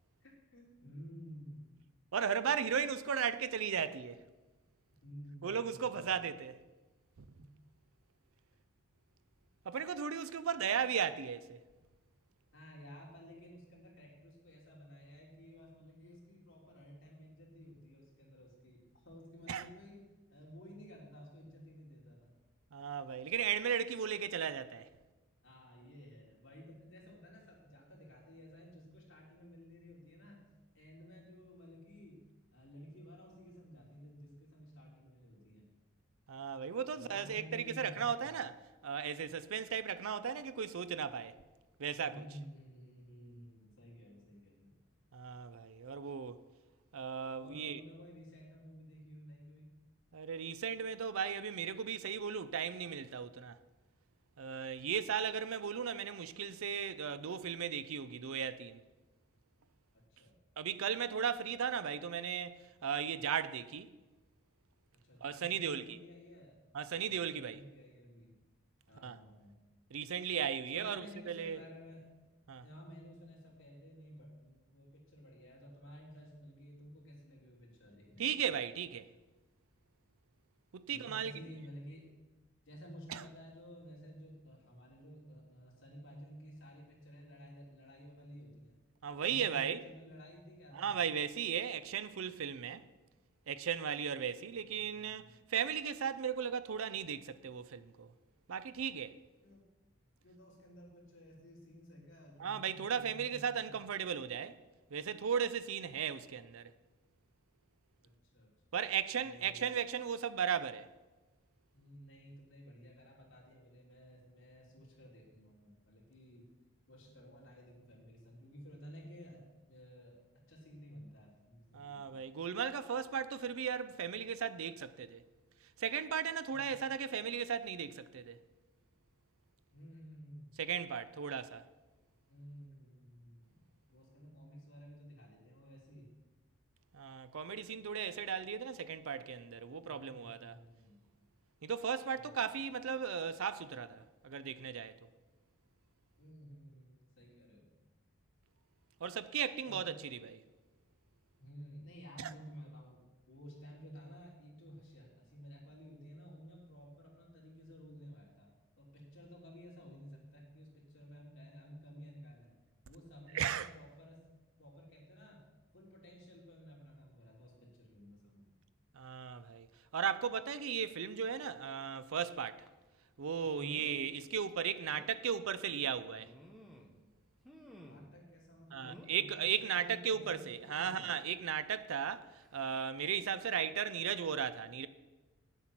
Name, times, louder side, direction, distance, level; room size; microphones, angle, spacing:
voice 1, 0.2-1.7 5.0-6.4 7.4-7.5 12.5-20.0 20.3-22.3 25.4-30.5 30.7-32.2 32.5-35.7 36.9-38.4 42.0-44.8 47.4-49.7 59.9-60.4 65.0-66.6 67.0-68.3 68.9-69.5 70.7-72.0 72.6-78.3 80.9-82.1 82.6-88.8 89.2-90.9 94.5-95.5 99.4-99.6 100.2-103.8 108.0-108.5 109.1-109.8 111.7-116.5 116.9-119.4 119.7-120.2 120.5-122.2 126.5-126.6 129.7-130.5 132.3-136.1 139.8-141.0 142.1-143.0 146.2-147.7 149.6-149.8 151.4-153.0 153.3-162.5 162.9-164.2 164.6-165.4 165.7-168.5 173.4-173.8 177.9-181.0, equal, 65° left, 3.1 m, -54 dB
voice 2, 2.1-4.2 5.4-6.6 7.2-7.3 9.7-11.6 19.5-19.7 22.7-24.9 36.3-38.5 38.8-41.3 41.8-42.2 45.1-46.4 46.9-47.8 50.1-53.6 54.4-58.8 60.6-62.6 62.8-63.9 65.2-66.0 66.7-67.6 69.0-69.2 69.9-71.6 72.5-72.6 78.2-79.1 80.7-81.3 83.1-83.2 89.0-89.8 90.7-92.8 93.5-98.1 98.5-99.2 102.4-104.6 104.9-106.7 108.7-110.9 121.7-125.2 125.8-128.4 130.6-131.6 136.9-140.6 141.6-145.0 149.0-149.9 150.2-150.4 152.2-152.3 163.3-163.7 168.9-169.7 169.9-172.6 173.2-176.3 178.7-182.3 182.5-184.9, right 7 dB, 80° right, 0.5 m, -36 dB
sound 1, 172.7-172.8 173.6-174.1 174.5-174.6 174.9-175.2 176.1-177.0 177.4-178.2 178.8-179.3 180.8-181.2 182.4-182.6 183.0-183.1, equal, ahead, 0.9 m, -55 dB
9.1 x 7.9 x 6.0 m
head